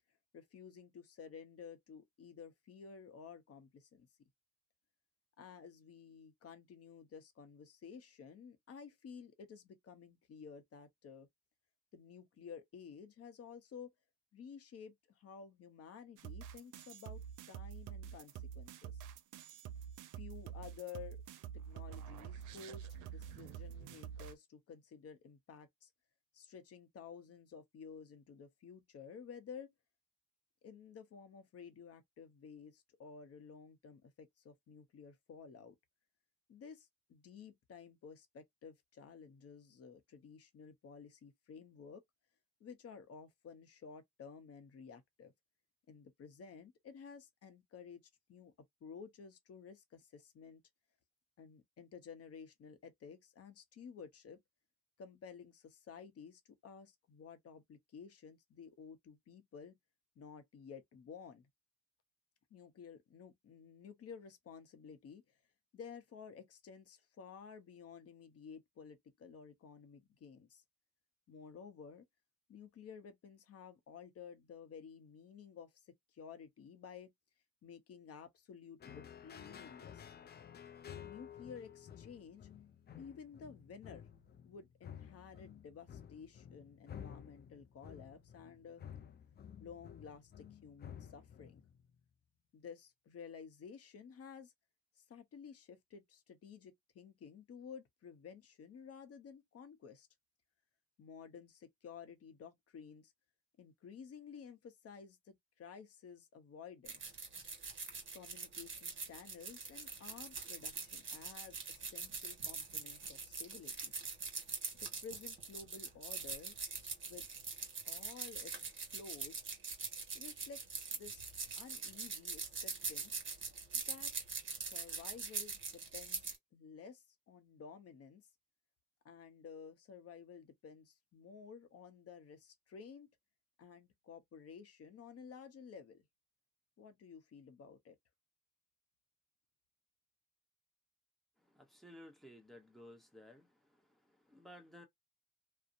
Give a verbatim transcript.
refusing to surrender to either fear or complacency. As we continue this conversation, I feel it is becoming clear that uh, the nuclear age has also reshaped how humanity thinks about time and consequences. Few other technologies forced decision makers to consider impacts stretching thousands of years into the future, whether in the form of radioactive waste or long term effects of nuclear fallout. This deep time perspective challenges uh, traditional policy framework, which are often short term and reactive. In the present, it has encouraged new approaches to risk assessment and intergenerational ethics and stewardship, compelling societies to ask what obligations they owe to people not yet born. Nuclear, nu- nuclear responsibility therefore extends far beyond immediate political or economic gains. Moreover, nuclear weapons have altered the very meaning of security by making absolute victory meaningless. In a nuclear exchange, even the winner would inherit devastation, environmental collapse, and long lasting human suffering. This realization has subtly shifted strategic thinking toward prevention rather than conquest. Modern security doctrines increasingly emphasize the crisis avoidance, communication channels, and arms reduction as essential components of stability. The present global order, with all its flaws, reflects this uneasy acceptance that survival depends less on dominance and uh, survival depends more on the restraint and cooperation on a larger level. What do you feel about it? Absolutely, that goes there. But then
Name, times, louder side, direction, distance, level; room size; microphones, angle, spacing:
voice 1, 0.3-4.1 5.4-11.3 11.9-13.9 14.3-17.2 17.5-19.0 20.2-21.2 21.5-25.9 26.3-29.7 30.6-35.7 36.5-42.0 42.6-45.3 45.9-48.0 48.3-48.5 48.8-50.6 51.4-54.4 55.0-59.8 60.2-61.5 62.5-65.2 65.7-70.6 71.3-72.0 72.5-77.1 77.6-80.0 80.8-82.5 83.0-84.1 84.4-88.8 89.6-91.6 92.5-94.5 95.0-100.1 101.0-103.1 103.6-107.1 108.1-113.9 114.7-116.5 117.0-117.3 117.8-119.5 120.1-120.6 120.9-121.2 121.6-123.2 123.9-124.1 124.5-128.3 129.0-133.1 133.6-136.0 136.8-138.0, left 6 dB, 50° left, 0.8 m, -53 dB
sound 1, 16.2-24.3, right 8 dB, 85° right, 0.5 m, -47 dB
sound 2, 78.8-91.9, left 9 dB, 35° left, 0.4 m, -53 dB
sound 3, 106.8-126.4, right 4 dB, 40° right, 1.3 m, -43 dB
voice 2, 141.5-143.5 144.3-144.9, left 1 dB, ahead, 0.9 m, -56 dB
2.6 x 2.1 x 2.5 m
cardioid pair, 90°, 30 cm